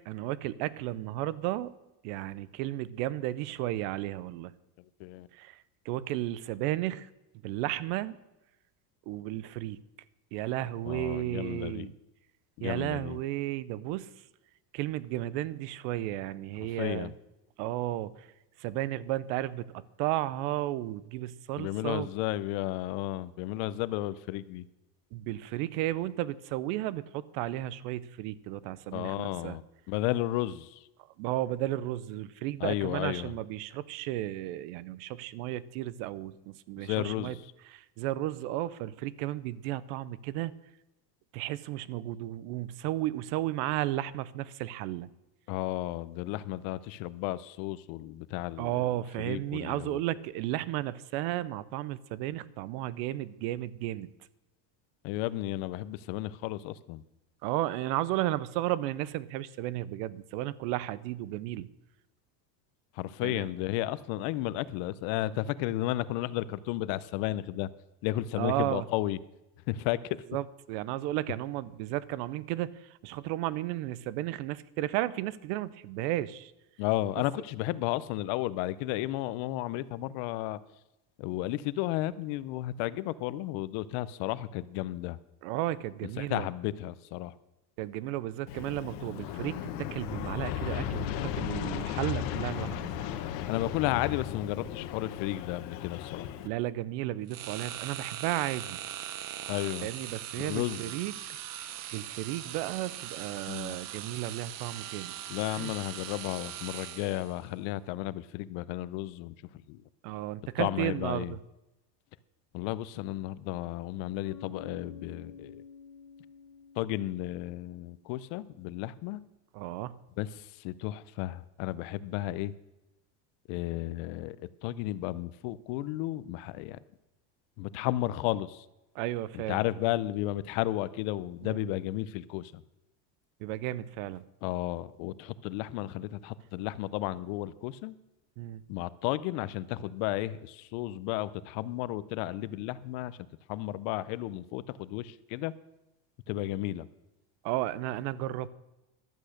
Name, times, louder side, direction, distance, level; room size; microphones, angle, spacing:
voice 1, 0.1-1.7 2.0-4.5 5.3-7.1 7.4-8.2 9.1-9.8 10.3-11.9 12.6-14.1 14.7-17.1 17.6-18.3 18.6-22.1 25.1-29.6 31.2-37.4 37.7-40.5 41.3-45.1 48.6-54.1 57.4-61.7 63.2-63.4 68.4-68.9 70.3-76.5 85.4-86.5 87.8-92.9 96.4-98.8 99.8-101.1 101.9-105.1 105.6-105.7 110.0-111.4 119.5-120.0 128.9-129.7 131.4-131.7 133.4-134.2 138.4-138.6 147.4-148.5, right 15 dB, 70° right, 0.8 m, -33 dB
voice 2, 10.9-11.9 12.6-13.2 16.8-17.1 21.6-24.6 28.9-29.6 29.9-30.8 32.6-33.3 36.8-37.4 45.5-48.8 49.2-50.0 55.0-57.0 63.0-67.7 68.0-69.2 69.7-70.0 76.8-80.6 81.2-85.2 86.2-87.3 93.5-96.3 99.5-99.9 100.4-100.9 103.5-103.8 105.3-109.3 109.7-109.8 110.6-111.3 112.5-115.6 116.8-119.2 120.2-122.5 123.5-126.8 127.6-128.7 129.3-132.6 134.4-137.9 138.7-143.2 143.5-145.5 146.3-146.9, left 15 dB, 60° left, 0.7 m, -33 dB
Aircraft, 88.5-96.5, left 10 dB, 75° left, 1.3 m, -36 dB
sound 1, 97.3-107.4, right 11 dB, 40° right, 0.8 m, -41 dB
Bass guitar, 114.2-118.1, left 6 dB, 35° left, 1.8 m, -50 dB
12.5 x 8.5 x 6.5 m
cardioid pair, 140°, 50 cm